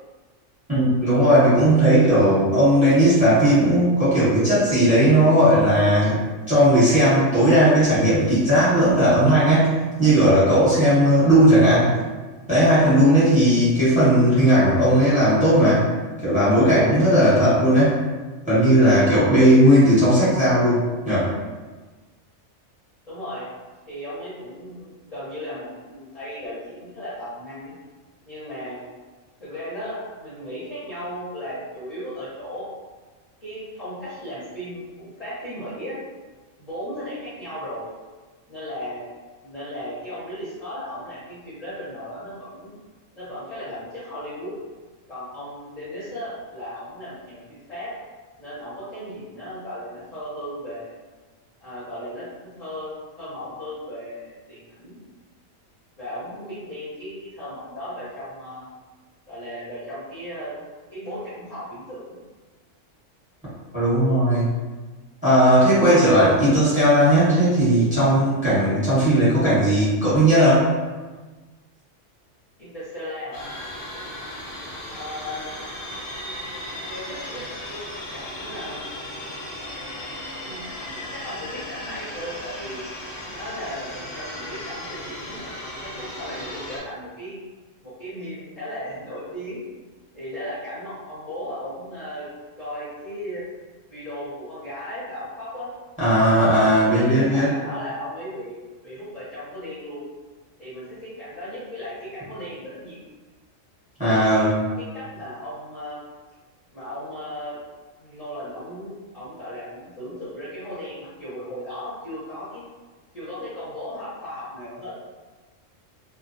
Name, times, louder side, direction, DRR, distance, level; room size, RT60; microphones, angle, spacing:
voice 1, 0.7-6.2 6.5-11.9 12.5-15.9 16.2-18.0 18.5-21.3 63.7-64.5 65.2-70.7 96.0-97.5 104.0-104.6, equal, 5° right, -11 dB, 0.9 m, -17 dB
voice 2, 23.0-23.5 23.9-27.8 28.3-28.8 29.4-32.8 33.4-36.0 36.6-37.9 38.5-39.1 39.4-42.7 43.1-44.5 45.1-47.9 48.4-51.0 51.6-55.0 56.0-58.7 59.3-60.5 60.9-62.2 72.6-73.4 74.9-75.5 76.9-77.8 78.1-78.8 80.3-80.6 80.9-82.8 83.3-85.5 85.8-87.4 87.8-89.6 90.1-92.3 92.6-93.4 93.9-95.7 96.3-98.6 98.8-100.0 100.6-103.0 104.0-104.5 104.8-106.0 106.7-107.6 108.0-112.6 113.1-115.0, equal, 35° left, -12 dB, 0.7 m, -36 dB
sound 1, 73.3-86.8, left 1 dB, 70° left, 0.9 m, -36 dB
2.3 x 2.1 x 2.5 m, 1.3 s
omnidirectional pair, 1.3 m